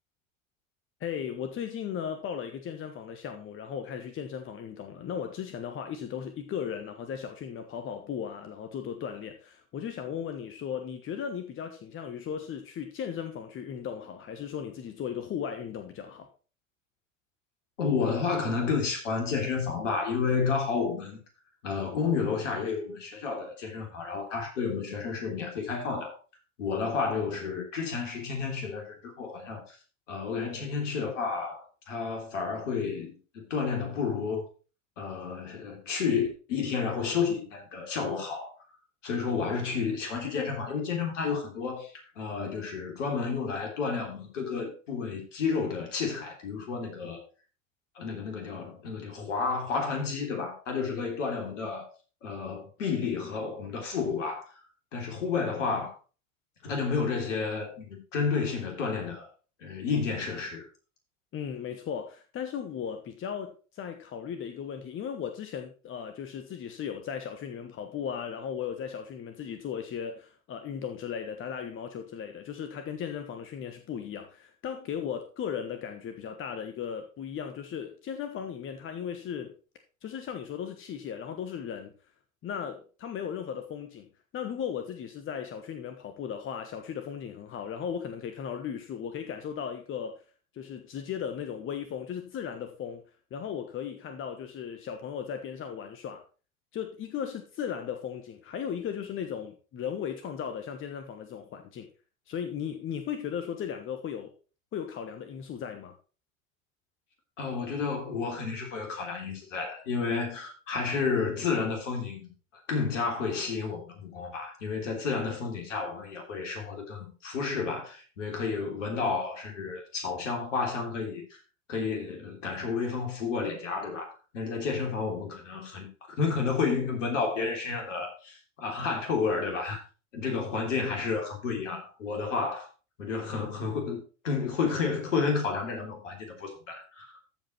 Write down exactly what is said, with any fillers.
嘿，我最近呢报了一个健身房的项目，然后我开始去健身房运动了。那我之前的话一直都是一个人，然后在小区里面跑跑步啊，然后做做锻炼。我就想问问你说，你觉得你比较倾向于说是去健身房去运动好，还是说你自己做一个户外运动比较好？哦我的话可能更喜欢健身房吧，因为刚好我们呃公寓楼下也有我们学校的健身房，然后当时对我们学生是免费开放的。我的话就是之前是天天去，但是之后好像呃我感觉天天去的话，它反而会锻炼的不如呃去一天然后休息一天的效果好。所以说我还是去喜欢去健身房，因为健身房它有很多呃就是专门用来锻炼我们各个部位肌肉的器材，比如说那个。呃，那个那个叫那个叫划划船机，对吧？它就是可以锻炼我们的呃臂力和我们的腹股吧。但是户外的话，它就没有这些嗯针对性的锻炼的呃硬件设施。嗯，没错，但是我比较在考虑的一个问题，因为我之前呃就是自己是有在小区里面跑步啊，然后我有在小区里面自己做一些呃运动之类的，打打羽毛球之类的，就是它跟健身房的训练是不一样。但给我个人的感觉比较大的一个不一样，就是健身房里面它因为是就是像你说都是器械，然后都是人，那它没有任何的风景。那如果我自己是在小区里面跑步的话，小区的风景很好，然后我可能可以看到绿树，我可以感受到一个就是直接的那种微风，就是自然的风，然后我可以看到就是小朋友在边上玩耍，就一个是自然的风景，还有一个就是那种人为创造的，像健身房的这种环境。所以你你会觉得说这两个会有会有考量的因素在吗？呃，我觉得我肯定是会有考量因素在的，因为还是自然的风景更加会吸引我们的目光吧。因为在自然的风景下，我们也会生活的更舒适吧，因为可以闻到甚至草香、花香，可以可以呃感受微风拂过脸颊，对吧？但是在健身房，我们可能很很可能会闻到别人身上的啊汗臭味儿，对吧？这个环境还是很不一样的。我的话，我觉得很很会更会会会很考量这两种环境的不同的。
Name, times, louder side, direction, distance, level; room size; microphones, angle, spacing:
voice 1, 1.0-16.3 61.3-79.5 80.0-81.9 82.4-84.1 84.3-90.2 90.5-93.0 93.3-96.2 96.7-101.9 102.3-104.3 104.7-106.0, left 8 dB, 30° left, 1.3 m, -36 dB
voice 2, 17.8-21.2 21.6-26.2 26.6-29.8 30.1-34.4 35.0-38.5 39.0-47.2 47.9-51.9 52.2-54.5 54.9-55.9 56.6-59.3 59.6-60.7 107.4-112.3 112.7-121.2 121.7-125.9 126.2-129.8 130.1-132.7 133.0-137.1, left 5 dB, 65° left, 3.4 m, -31 dB
14.5 x 5.2 x 4.4 m
figure-of-eight pair, 80°, 40 cm